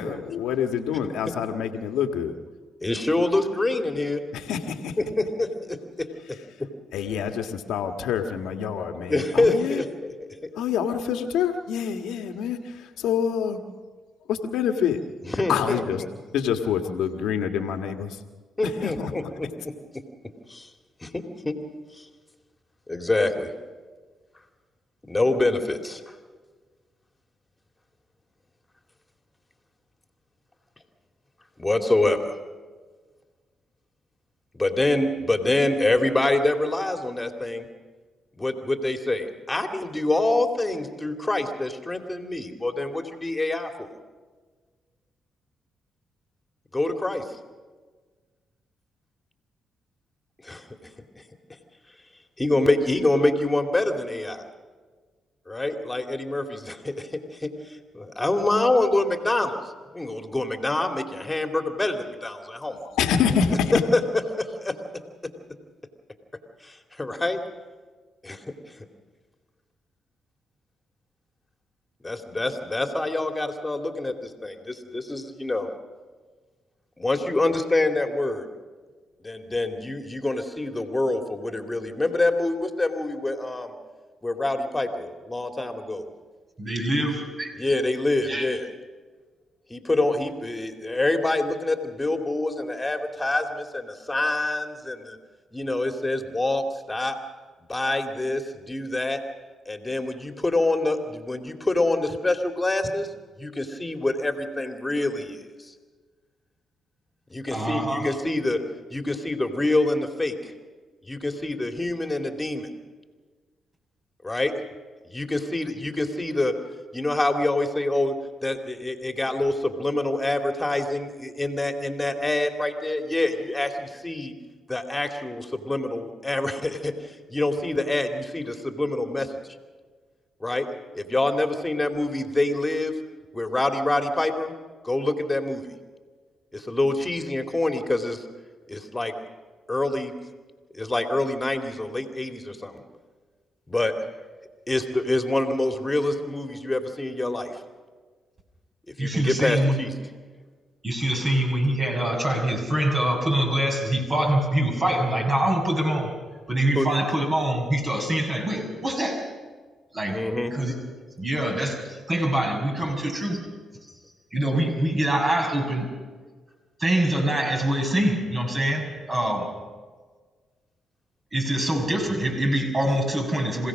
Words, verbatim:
What is it doing outside of making it look good? It sure looks green in here. Hey, yeah, I just installed turf in my yard, man. Oh, yeah? Oh, yeah, artificial turf? Yeah, yeah, man. So, uh, what's the benefit? Oh, it's, just, it's just for it to look greener than my neighbors. Exactly. No benefits. Whatsoever. But then, but then everybody that relies on that thing, what what they say, I can do all things through Christ that strengthen me. Well, then what you need A I for? Go to Christ. he gonna make he gonna make you one better than A I, right? Like Eddie Murphy said, I don't mind. I want to go to McDonald's. You can go to go to McDonald's, make your hamburger better than McDonald's at home. Right? that's that's that's how y'all got to start looking at this thing. This this is, you know, once you understand that word, then then you you're gonna see the world for what it really. Remember that movie? What's that movie with um with Rowdy Piper a long time ago? They Live. Yeah, They Live. Yeah. He put on he everybody looking at the billboards and the advertisements and the signs and the, you know, it says walk, stop, buy this, do that. And then when you put on the when you put on the special glasses, you can see what everything really is. You can see uh-huh. you can see the you can see the real and the fake. You can see the human and the demon. Right? You can see the, you can see the you know how we always say, oh, that it, it got a little subliminal advertising in that in that ad right there. Yeah, you actually see the actual subliminal ad. You don't see the ad, you see the subliminal message, right? If y'all never seen that movie, They Live, with Rowdy Roddy Piper, go look at that movie. It's a little cheesy and corny because it's it's like early it's like early nineties or late eighties or something, but it's the, it's one of the most realist movies you ever seen in your life. If you, you can get past the cheesy. You see the scene when he had uh, tried to get his friend to uh, put on the glasses. He fought him. He was fighting like, "Nah, I won't put them on." But then he put finally put them on. He started seeing things. Wait, what's that? Like, because mm-hmm. yeah, that's think about it. We come to the truth. You know, we we get our eyes open. Things are not as what it seems. You know what I'm saying? Um, it's just so different. It, it be almost to the point that's where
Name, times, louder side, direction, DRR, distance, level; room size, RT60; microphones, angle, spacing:
voice 1, 0.0-2.3 4.3-4.9 6.9-9.8 10.6-12.6 13.0-13.6 14.3-15.0 15.5-16.0 16.3-18.2 18.8-19.1 63.0-63.7, left 7 dB, 85° left, 6 dB, 1.6 m, -26 dB
voice 2, 2.8-4.2 5.0-6.1 6.6-6.7 9.1-10.3 15.2-16.1 18.6-19.7 20.5-20.7 21.0-21.6 21.9-22.1 22.9-23.5 25.1-26.1 31.6-32.4 34.5-37.6 38.4-43.9 46.7-47.2 50.4-50.6 52.4-54.4 55.5-57.5 57.9-59.6 59.9-62.8 63.5-63.6 63.9-64.0 64.4-64.8 66.6-67.4 68.2-68.4 68.7-68.8 72.0-75.7 77.0-78.5 79.2-83.7 84.2-86.1 86.8-86.9 87.5-88.7 89.7-95.2 95.5-97.1 97.7-99.2 99.7-103.1 103.4-105.7 107.3-108.6 108.9-110.3 111.0-112.7 114.2-114.5 115.0-116.5 116.9-118.1 118.4-124.3 124.7-129.3 130.4-130.7 130.9-132.9 133.3-134.5 134.8-135.6 136.5-138.2 138.7-139.1 139.7-140.1 140.7-142.8 143.7-143.9 144.7-147.6 148.9-149.9 156.7-156.9 160.1-160.5, left 2 dB, 20° left, 5 dB, 2.6 m, -26 dB
voice 3, 86.6-87.5 88.2-88.5 107.5-108.1 149.0-149.8 150.8-156.1 156.5-159.3 159.9-160.2 160.5-160.8 161.2-163.4 164.3-165.9 166.8-169.5 171.3-173.7, right 1 dB, 35° right, 1 dB, 6.6 m, -24 dB
27.5 x 16.5 x 6.3 m, 1.4 s
supercardioid pair, 60°, 0 cm